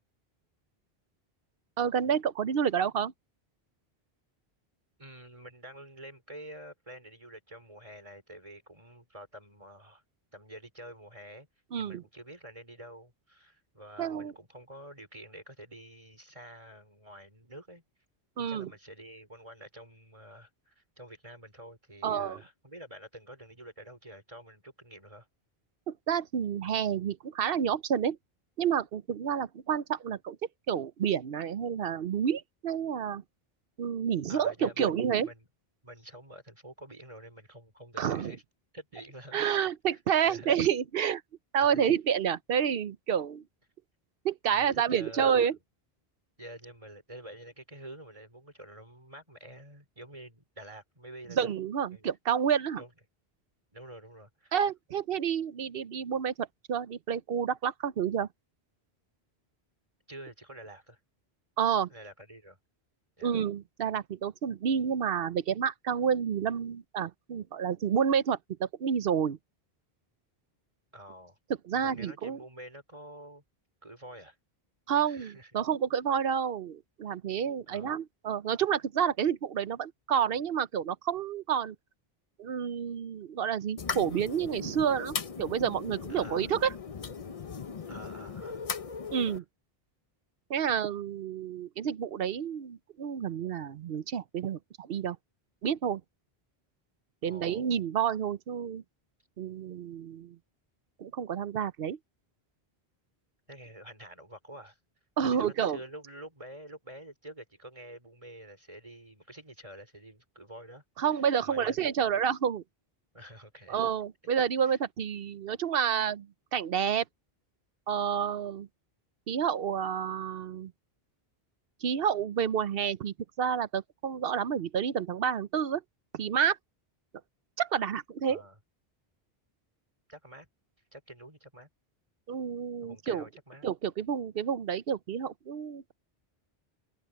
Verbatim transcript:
Ờ, gần đây cậu có đi du lịch ở đâu không? Ừm, mình đang lên một cái ờ, plan để đi du lịch cho mùa hè này, tại vì cũng vào tầm ờ, tầm giờ đi chơi mùa hè ấy, nhưng mình Ừ. cũng chưa biết là nên đi đâu, Thế, và mình cũng không có điều kiện để có thể đi xa ngoài nước ấy, nên chắc là ừ. mình sẽ đi quanh quanh ở trong ờ, trong Việt Nam mình thôi. Thì ờ, Ờ, không biết là bạn đã từng có từng đi du lịch ở đâu chưa, cho mình chút kinh nghiệm được không? thực ra thì hè thì cũng khá là nhiều option đấy. Nhưng mà cũng- thực ra là cũng quan trọng là cậu thích kiểu biển này hay là núi hay là ừ, nghỉ dưỡng À kiểu dạ, kiểu mình như thế. mình mình sống ở thành phố có biển rồi nên mình không không được thích biển lắm. Thích thế, thế thì sao thế thì tiện nhỉ? Thế thì kiểu thích cái Mình là thích ra biển ờ, chơi ấy. dạ, nhưng mà lại đây vậy nên cái cái hướng mà mình lại muốn cái chỗ nào nó mát mẻ, giống như Đà Lạt maybe là được. Rừng hả? Ừ, Kiểu cao nguyên hả? đúng đúng rồi đúng rồi. Ê, thế thế đi đi đi đi Buôn Mê Thuột chưa? Đi Pleiku, Đắk Lắk các thứ chưa? Chưa, chỉ có Đà Lạt thôi. Ờ. Đà Lạt là đi rồi. Ừ, Dạ. Đà Lạt thì tớ chưa được đi, nhưng mà về cái mạng cao nguyên thì Lâm à không, gọi là gì, Buôn Mê Thuột thì tớ cũng đi rồi. Ồ, Thực ra mình nghe thì nói trên cũng Buôn Mê nó có cưỡi voi à? không, tớ không có cưỡi voi đâu, làm thế ấy Ờ. lắm. Ờ, nói chung là thực ra là cái dịch vụ đấy nó vẫn còn đấy, nhưng mà kiểu nó không còn ừm, gọi là gì, phổ biến như ngày xưa nữa. Kiểu bây giờ mọi người cũng kiểu có ý thức ấy. À, à, à. Ừ. Thế là ừm, cái dịch vụ đấy cũng gần như là giới trẻ bây giờ cũng chả đi đâu, biết thôi, đến đấy Ồ, nhìn voi thôi chứ ừm, cũng không có tham gia cái đấy. thế nghe hành hạ động vật quá à. Tại vì Ừ, lúc hồi kiểu xưa lúc lúc bé lúc bé trước là chỉ có nghe Buôn Mê là sẽ đi một cái signature là sẽ đi cưỡi voi đó. không, bây giờ không có lấy Ngoài signature nữa đâu. ok. Ờ, bây giờ đi Buôn Mê Thuột thì nói chung là cảnh đẹp, ờ, khí hậu ờ, khí hậu về mùa hè thì thực ra là tớ cũng không rõ lắm, bởi vì tớ đi tầm tháng ba tháng tư ấy, thì mát. Chắc là Đà Lạt cũng thế. Ờ, chắc là mát, chắc trên núi thì chắc mát, Ừm, vùng cao kiểu thì chắc mát. kiểu kiểu cái vùng cái vùng đấy kiểu khí hậu cũng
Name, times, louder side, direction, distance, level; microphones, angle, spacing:
voice 1, 1.8-3.1 11.7-12.0 14.0-14.3 18.4-18.7 22.0-22.4 25.9-28.2 28.6-30.4 30.7-33.2 33.8-35.3 38.0-38.4 39.3-41.2 41.5-43.4 44.2-45.6 51.4-52.8 54.5-58.3 61.6-61.9 63.2-69.4 71.7-72.4 74.9-81.8 82.4-86.7 89.1-89.4 90.5-95.2 95.6-96.0 97.2-98.8 99.4-100.4 101.0-102.0 105.2-105.8 111.0-112.6 113.7-117.0 117.9-118.7 119.3-120.7 121.8-125.8 126.1-126.6 127.6-128.4 132.3-133.2 133.6-135.9, right 8 dB, 65° right, 0.9 m, -29 dB
voice 2, 5.0-10.0 10.3-11.5 11.8-17.8 18.4-25.3 34.3-35.5 35.8-38.4 38.7-39.4 39.9-40.5 41.6-41.9 44.5-45.5 46.4-51.5 51.9-52.1 52.8-52.9 53.7-54.6 60.1-61.0 61.9-62.6 63.2-63.4 70.9-71.4 71.7-73.4 73.8-74.4 75.0-75.5 77.7-77.9 86.2-86.5 87.9-88.7 89.3-89.4 90.7-90.8 97.2-97.7 103.5-104.8 105.2-112.2 113.1-113.8 114.6-114.8 128.2-128.6 130.1-130.5 130.9-131.7 132.8-133.7, right 1 dB, 30° right, 4.5 m, -48 dB
sound 1, 83.8-89.4, left 5 dB, 40° left, 0.7 m, -38 dB
omnidirectional pair, 1.0 m